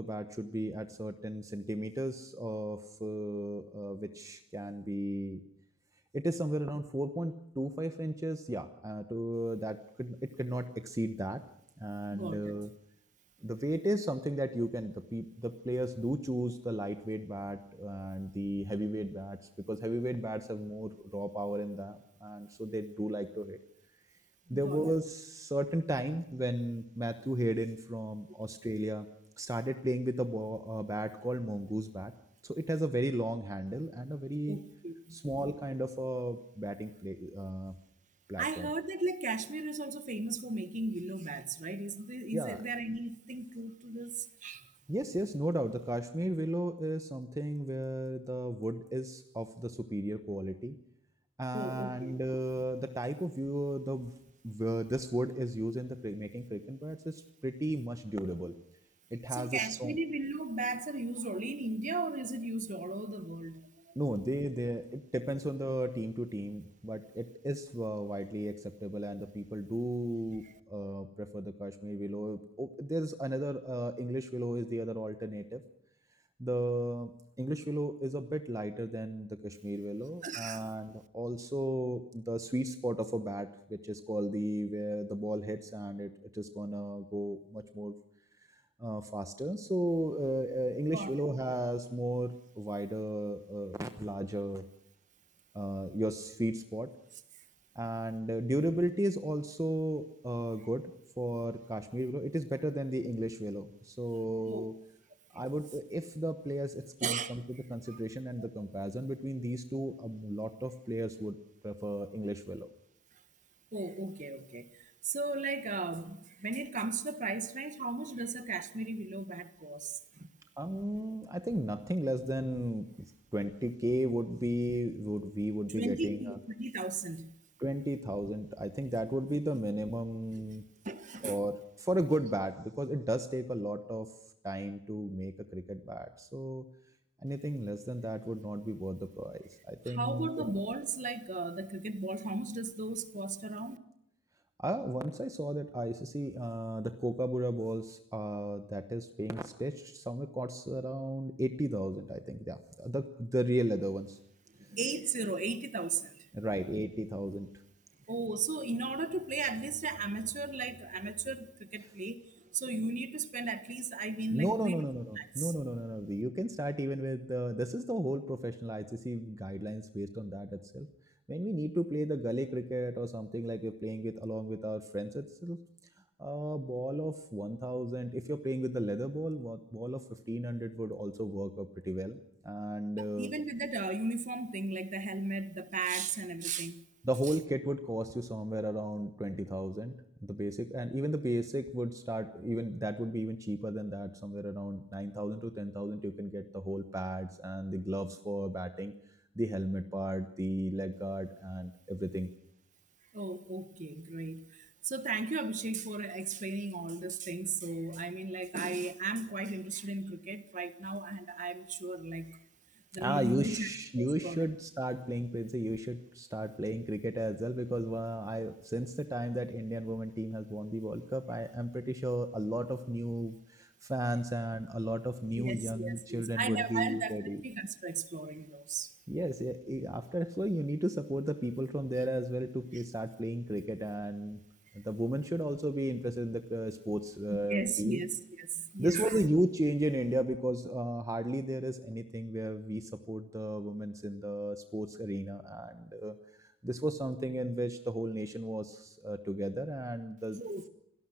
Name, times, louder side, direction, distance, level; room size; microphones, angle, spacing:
voice 1, 0.0-5.4 6.1-11.4 11.8-12.7 13.4-23.6 24.5-29.1 29.4-32.1 32.4-34.6 35.1-37.7 38.3-38.7 42.3-42.6 44.9-50.8 51.4-54.1 54.4-58.5 59.1-59.9 63.9-75.6 76.4-77.1 77.4-87.9 88.5-94.6 95.5-96.9 97.7-100.9 101.2-104.7 105.3-111.4 111.6-112.7 120.6-126.4 127.6-130.6 131.2-134.1 134.4-136.6 137.2-140.4 144.6-154.2 156.3-157.5 164.3-170.9 171.3-175.6 176.2-182.2 182.4-183.3 187.0-190.0 190.2-198.9 199.4-202.3 213.0-227.4 229.1-234.4 234.7-238.0 238.8-250.4, right 1 dB, 15° right, 1.0 m, -35 dB
voice 2, 34.5-35.5 38.4-44.7 51.5-52.1 59.3-63.9 70.4-70.5 80.2-80.6 90.9-91.1 91.4-91.5 104.5-104.7 105.3-105.4 107.0-107.3 107.9-108.0 108.4-108.5 113.7-120.3 125.7-127.3 130.8-131.4 139.8-143.8 154.7-156.3 158.1-164.7 165.2-165.5 183.2-186.8 203.1-212.4 212.9-213.7 214.0-214.5 225.4-228.9 237.3-239.2 250.4-250.7, right 3 dB, 40° right, 1.5 m, -36 dB
26.5 x 18.0 x 6.4 m
head